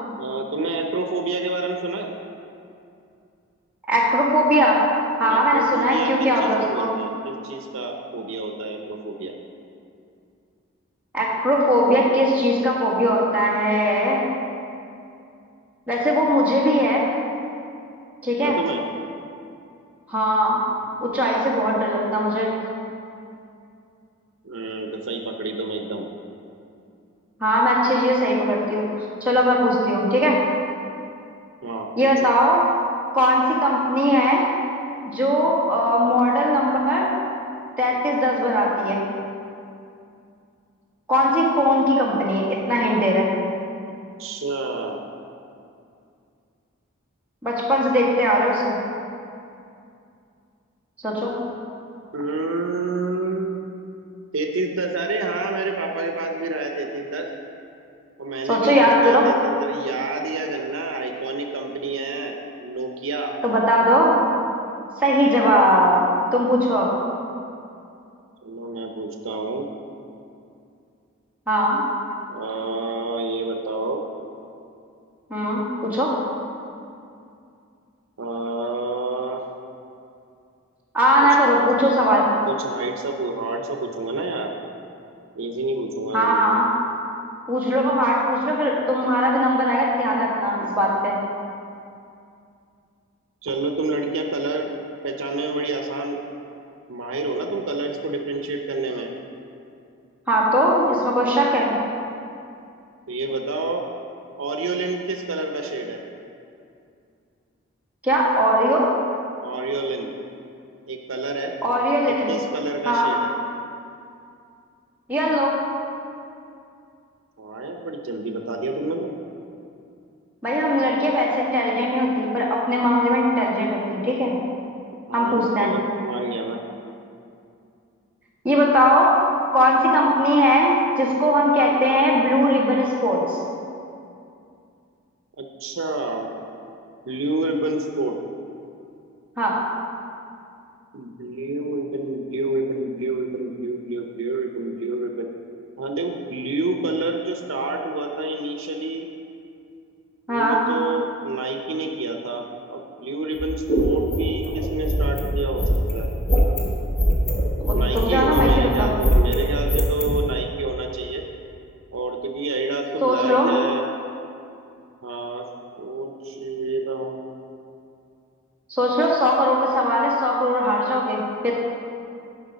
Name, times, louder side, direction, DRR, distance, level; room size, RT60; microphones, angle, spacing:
voice 1, 0.2-2.1 5.3-9.4 18.4-18.8 24.4-26.1 31.6-31.9 32.2-32.3 44.2-45.0 52.1-53.6 54.3-57.3 58.2-63.4 68.4-69.7 72.3-74.0 78.2-79.4 81.4-81.7 82.5-84.6 85.4-86.6 93.4-94.7 95.0-96.2 96.9-99.1 103.1-103.8 104.4-106.0 109.4-110.1 110.9-111.5 112.1-113.3 117.4-119.1 125.1-126.6 135.4-136.3 137.1-138.2 140.9-145.3 145.8-149.1 150.3-156.1 157.7-161.2 161.9-163.9 165.0-165.4 165.8-167.2, right 2 dB, 70° right, 4 dB, 0.7 m, -28 dB
voice 2, 3.9-4.8 5.2-6.9 11.1-14.2 15.9-17.0 18.2-18.6 20.1-20.6 21.0-22.5 27.4-30.4 32.0-32.6 33.1-34.4 35.0-37.1 37.8-39.0 41.1-43.3 47.4-48.8 51.0-51.3 58.5-59.3 63.4-64.1 65.0-66.0 66.3-66.9 71.5-71.8 75.3-76.1 80.9-82.4 86.1-86.7 87.5-91.1 100.3-101.8 108.0-108.9 111.6-112.3 112.8-113.1 115.1-115.6 120.4-124.3 125.1-125.7 128.4-129.1 129.5-133.4 139.4-139.6 150.3-150.6 157.6-158.9 163.0-163.5 168.7-171.5, equal, 5° right, -6 dB, 1.6 m, -19 dB
scissors scraping, 153.3-160.2, equal, 30° left, 1.2 m, -22 dB
10.5 x 5.6 x 5.1 m, 2.5 s
head